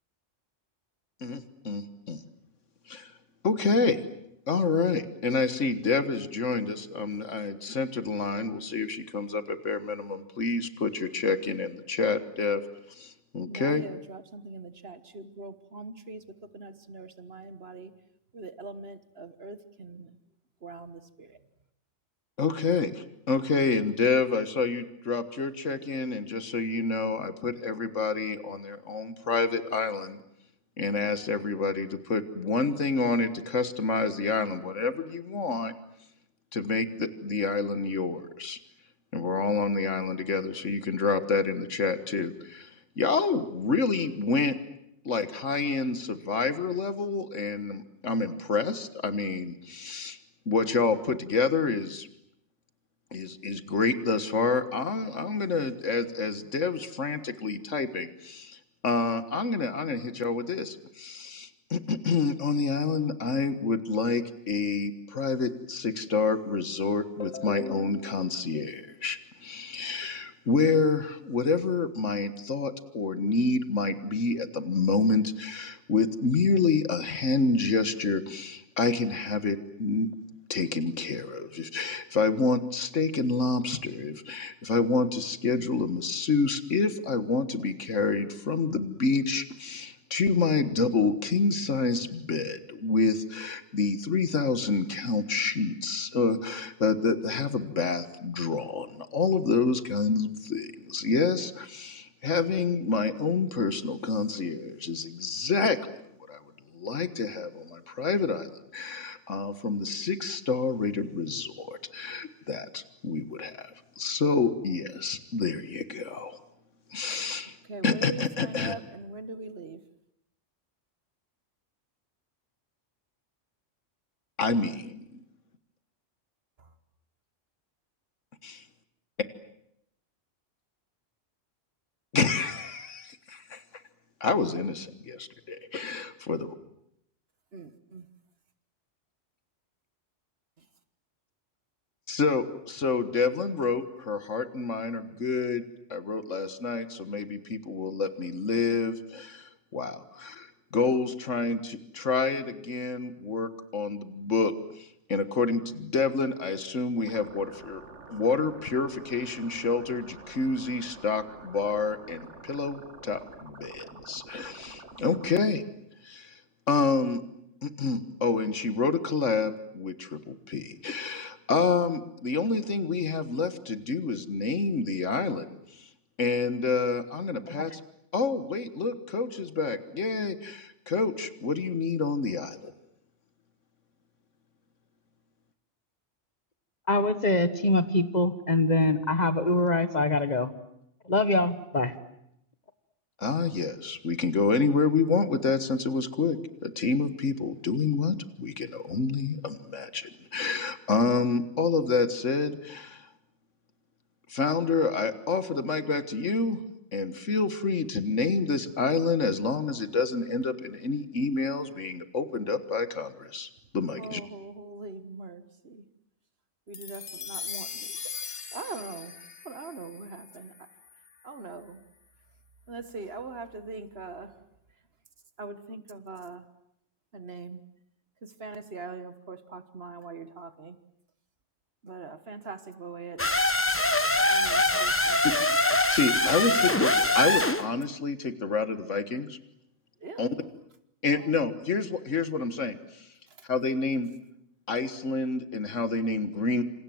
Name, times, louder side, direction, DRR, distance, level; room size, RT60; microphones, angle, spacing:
voice 1, 1.2-2.2 2.9-3.1 3.4-4.0 4.5-12.6 13.0-13.8 22.4-30.2 30.8-35.7 36.5-38.6 39.1-42.7 43.0-44.6 45.1-50.2 50.5-52.1 53.1-80.1 80.5-105.8 106.3-106.4 106.7-116.4 116.9-117.6 117.8-118.7 124.4-125.2 128.4-128.6 132.1-133.6 134.2-136.5 142.1-145.6 145.9-150.5 150.7-157.8 158.1-165.6 166.0-166.3 166.7-167.2 167.6-175.6 176.2-177.8 178.1-182.7 193.2-203.1 204.3-206.6 206.9-214.2 235.2-235.3 235.9-236.9 237.1-239.4 240.2-240.3 241.0-242.8 243.5-244.1 244.7-246.6, left 4 dB, 80° left, 11 dB, 1.9 m, -28 dB
voice 2, 13.5-16.2 16.5-17.9 18.3-20.1 20.6-21.4 117.7-119.8 137.5-138.0 214.0-215.8 216.7-217.7 218.5-219.1 219.4-220.7 221.2-221.8 222.7-224.3 225.4-226.5 227.1-227.6 228.2-230.8 231.8-233.5 234.3-235.2 240.0-240.4 241.1-241.4, right 3 dB, 55° right, 11 dB, 1.7 m, -41 dB
sound 1, 157.1-165.3, right 3 dB, 70° right, 2.6 m, -48 dB
voice 3, 186.9-190.5 191.0-191.9, left 2 dB, 35° left, 11 dB, 1.5 m, -24 dB
sound 2, 216.7-221.3, left 6 dB, 65° left, 1.7 m, -40 dB
sound 3, 233.2-237.7, left 2 dB, 10° left, 1.0 m, -23 dB
27.0 x 27.0 x 7.8 m, 0.78 s
omnidirectional pair, 1.2 m